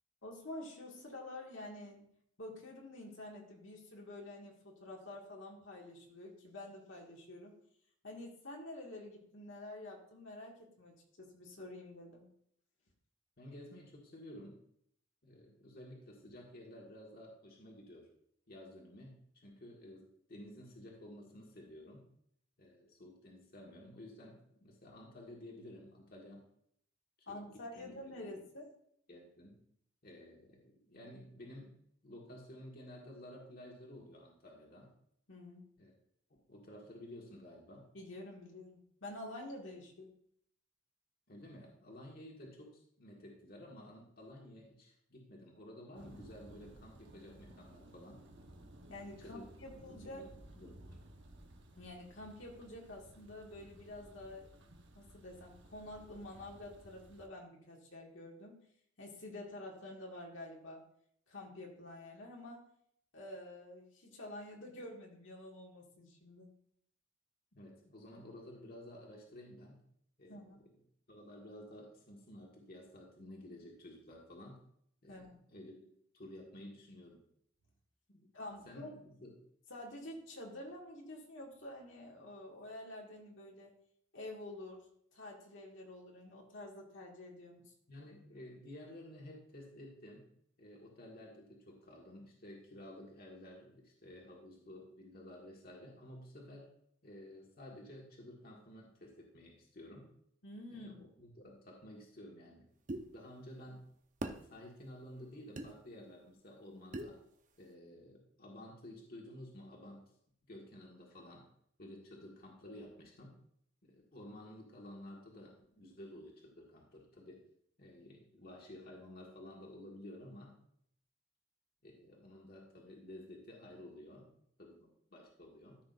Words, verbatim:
Osman şu sıralar yani bakıyorum da internette bir sürü böyle hani fotoğraflar falan paylaşılıyor ki ben de paylaşıyorum. Hani sen nerelere gittin, neler yaptın merak ettim açıkçası bir sorayım dedim. Ben gezmeyi çok seviyorum. Ee, özellikle sıcak yerler biraz daha hoşuma gidiyor yaz dönemi. Çünkü e, denizin sıcak olmasını seviyorum. Ee, soğuk deniz sevmiyorum. O yüzden mesela Antalya diyebilirim. Antalya çok Antalya'da gittim, neresi? gezdim. Ee, yani benim lokasyonum genelde Lara plajları oluyor Antalya'da. Hı hı. Ee, o tarafları biliyorsun galiba. Biliyorum biliyorum. Ben Alanya'da yaşıyorum. Öyle mi? Alanya'yı da çok methettiler ama Al- Alanya'ya hiç gitmedim. Orada var mı güzel böyle kamp yapacak mekanlar falan? Yani Çadır kamp yapılacak, kurulacak. yani kamp yapılacak aslında böyle biraz daha nasıl desem Konaklı Manavgat tarafında ben birkaç yer gördüm. He, Side taraflarında var galiba kamp yapılan yerler ama e, hiç Alanya'da görmedim yalan olmasın şimdi. Evet, o zaman oraları biraz daha araştırayım ben. Hı Ee, hı. havalar biraz daha ısınsın artık yaz tatiline girecek çocuklar falan. Ee, Evet. öyle bir tur yapmayı düşünüyorum. Kampta Sen nasıl? sadece çadırla mı gidiyorsun yoksa hani o, o yerlerde hani böyle ev olur, tatil evleri olur hani o tarzda tercih ediyor musun? Yani e, diğerlerini hep test ettim. E, otellerde de çok kaldım. İşte kiralık evler, işte havuzlu villalar vesaire. Ama bu sefer e, sadece çadır kampını test etmeyi istiyorum. E, Hmm. onu da tatmak istiyorum yani. Daha önce ben sahil kenarlarında değil de farklı yerler, mesela ormanda. E, Abant'ı hiç duydunuz mu? Abant göl kenarında falan böyle çadır kampları yapmıştım. E, ormanlık alanlarda da güzel oluyor çadır kampları. Tabii e, vahşi hayvanlar falan da olabiliyor ama e, onun da tabii lezzeti ayrı oluyor. Tadı başka oluyor.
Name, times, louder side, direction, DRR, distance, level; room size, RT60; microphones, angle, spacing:
voice 1, 0.2-2.1 2.4-7.5 8.0-12.3 27.3-28.7 35.3-35.7 37.9-40.1 48.9-50.3 51.7-54.5 54.9-58.6 59.0-60.8 61.3-62.6 63.1-66.5 70.3-70.6 75.1-75.4 78.3-79.0 79.7-83.7 84.1-84.9 85.1-87.7 100.4-101.0 112.6-112.8, left 1 dB, 75° left, -1 dB, 1.9 m, -48 dB
voice 2, 13.4-14.6 15.2-18.1 18.5-22.0 22.6-26.4 27.2-28.0 29.1-29.5 30.0-31.7 32.0-34.9 35.8-35.9 36.5-37.9 41.3-48.2 49.2-49.5 50.1-50.3 50.5-51.0 67.5-69.8 70.2-70.8 71.1-74.6 75.0-77.2 78.1-78.3 78.7-79.3 87.9-90.3 90.6-96.7 97.0-100.1 100.7-102.7 103.1-103.8 104.5-107.2 107.6-110.1 110.5-111.5 111.8-113.4 113.8-117.4 117.8-120.5 121.8-124.3 124.6-125.8, left 1 dB, 50° left, -1 dB, 1.7 m, -53 dB
Thunder, 45.9-57.3, right 1 dB, 65° right, 1.1 m, -57 dB
sound 1, 102.9-103.1 104.2-104.4 105.6-105.7 106.9-107.2, right 1 dB, 40° right, 0.8 m, -39 dB
13.5 x 6.3 x 2.5 m, 0.68 s
head